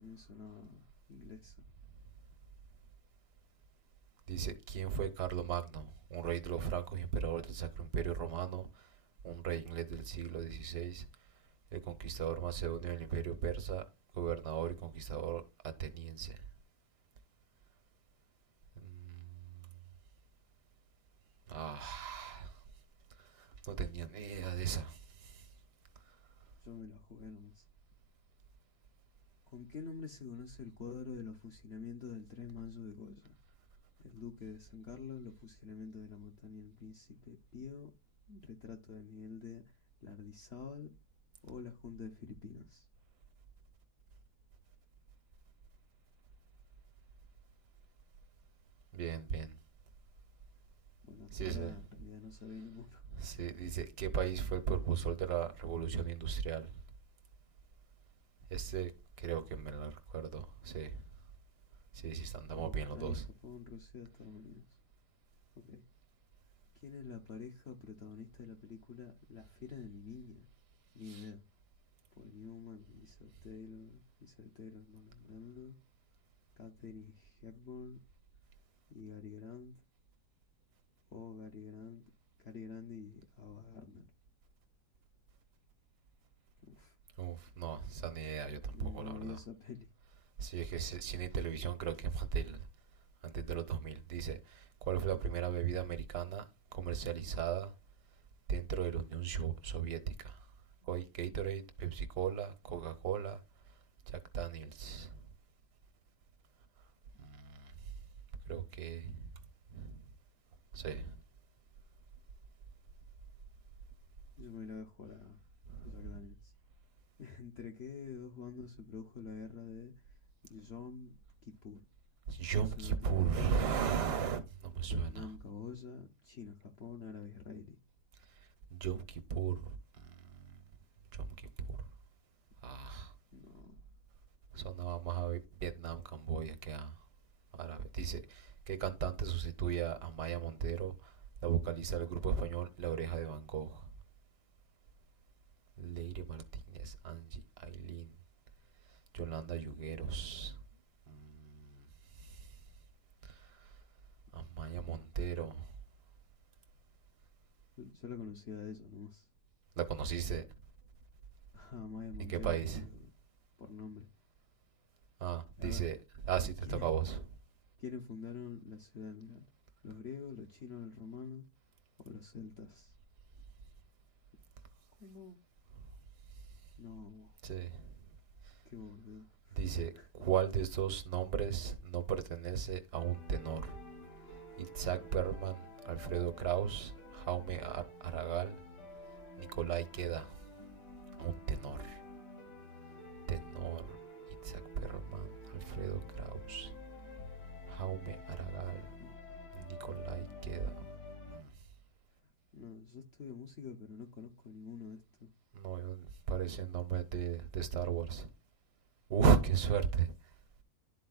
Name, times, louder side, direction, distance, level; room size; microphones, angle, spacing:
voice 1, 0.0-1.7 26.6-27.6 29.5-33.4 34.0-37.9 38.3-39.7 40.0-40.9 41.4-42.9 51.0-53.0 62.5-63.2 63.4-64.8 65.6-65.8 66.7-70.5 70.9-71.4 72.2-75.8 76.6-78.0 78.9-79.8 81.1-82.1 82.4-84.1 86.6-87.0 88.7-89.9 114.4-115.4 115.8-116.5 117.2-120.2 120.5-121.8 122.6-123.7 124.8-127.8 133.3-133.8 157.8-159.3 161.5-163.0 163.6-164.1 165.6-165.8 166.4-166.9 167.8-169.4 169.8-171.5 172.0-172.9 175.0-175.4 176.8-177.4 178.6-179.6 179.9-180.1 184.5-184.6 198.7-199.1 202.5-205.3, left 6 dB, 60° left, 0.7 m, -48 dB
voice 2, 4.3-8.9 9.2-11.1 11.7-13.8 14.1-16.4 18.8-19.7 21.5-22.6 23.2-25.5 48.9-49.5 51.3-51.7 53.1-56.7 58.5-58.9 59.2-61.0 61.9-63.3 71.0-71.3 87.2-89.4 90.4-92.7 93.2-96.4 96.7-97.7 98.5-100.4 100.9-103.4 104.1-105.2 107.2-107.9 108.4-109.3 109.7-110.0 110.7-111.2 115.7-116.1 122.3-125.3 128.4-130.6 131.1-131.8 132.6-133.1 134.5-137.0 137.5-141.2 141.4-143.9 145.8-148.1 149.1-150.6 151.1-151.9 152.1-152.6 153.2-153.7 154.3-155.7 159.8-160.4 162.2-162.9 165.2-166.0 166.2-167.3 175.7-175.9 177.4-177.9 178.4-178.5 179.5-183.8 184.6-188.6 189.4-190.4 191.2-192.0 193.3-194.0 194.4-196.8 197.7-198.9 199.5-200.7 201.3-201.5 205.5-208.3 209.1-210.1, right 8 dB, 80° right, 1.5 m, -37 dB
sound 1, 182.9-201.4, left 1 dB, 75° left, 2.7 m, -50 dB
12.0 x 4.1 x 2.3 m
omnidirectional pair, 1.8 m